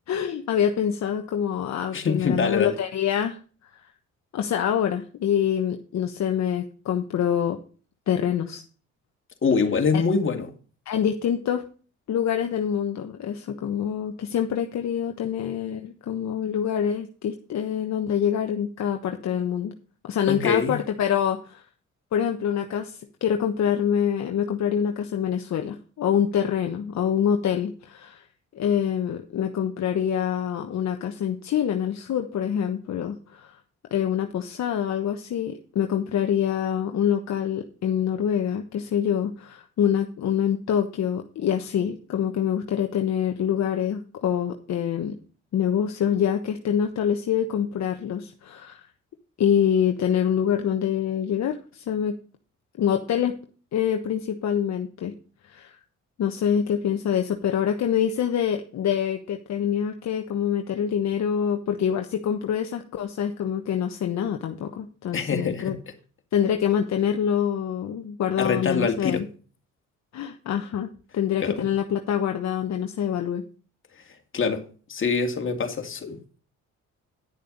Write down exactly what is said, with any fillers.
Había pensado como, ah, okey, me gané Dale, la dale. lotería, o sea, ahora, y no sé, me compro terrenos Uh, igual es muy en bueno. en distintos lugares del mundo. Eso, como que siempre he querido tener como lugares dis eh, donde llegar en cada parte del mundo. O sea, no en Ok. cada parte, pero, por ejemplo, una casa quiero comprarme me compraría una casa en Venezuela, o un terreno, o un hotel. Eh, me compraría una casa en Chile, en el sur, por ejemplo, eh, una posada o algo así. Me compraría un local en Noruega, qué sé yo, una, uno en Tokio y así, como que me gustaría tener lugares o eh, negocios ya que estén establecidos y comprarlos y tener un lugar donde llegar, o sea, me- hoteles eh, principalmente. No sé qué piensa de eso, pero ahora que me dices de, de que tenía que como meter el dinero, porque igual si compro esas cosas es como que no sé nada tampoco, entonces creo que tendré que mantenerlo guardado donde Arrendarlo no al tiro. se, ajá, tendría que tener Claro, la plata guardada donde no se devalúe. claro. Sí, eso me pasa.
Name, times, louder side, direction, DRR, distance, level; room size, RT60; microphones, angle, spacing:
voice 1, 0.1-3.4 3.7-3.8 4.3-7.6 8.1-8.6 9.9-10.0 10.9-11.6 12.1-19.7 20.0-21.6 22.1-28.2 28.5-33.5 33.9-45.2 45.5-48.9 49.4-52.1 52.8-53.4 53.7-55.1 55.5-55.8 56.2-65.7 66.3-69.3 70.1-73.4, left 9 dB, 60° left, 5 dB, 1.2 m, -25 dB
voice 2, 1.9-2.7 9.4-10.5 20.3-20.8 65.1-65.8 68.4-69.2 71.4-71.7 74.3-74.6 74.9-76.2, left 5 dB, 40° left, 4 dB, 2.5 m, -24 dB
10.5 x 6.7 x 5.2 m, 0.39 s
cardioid pair, 90°, 30 cm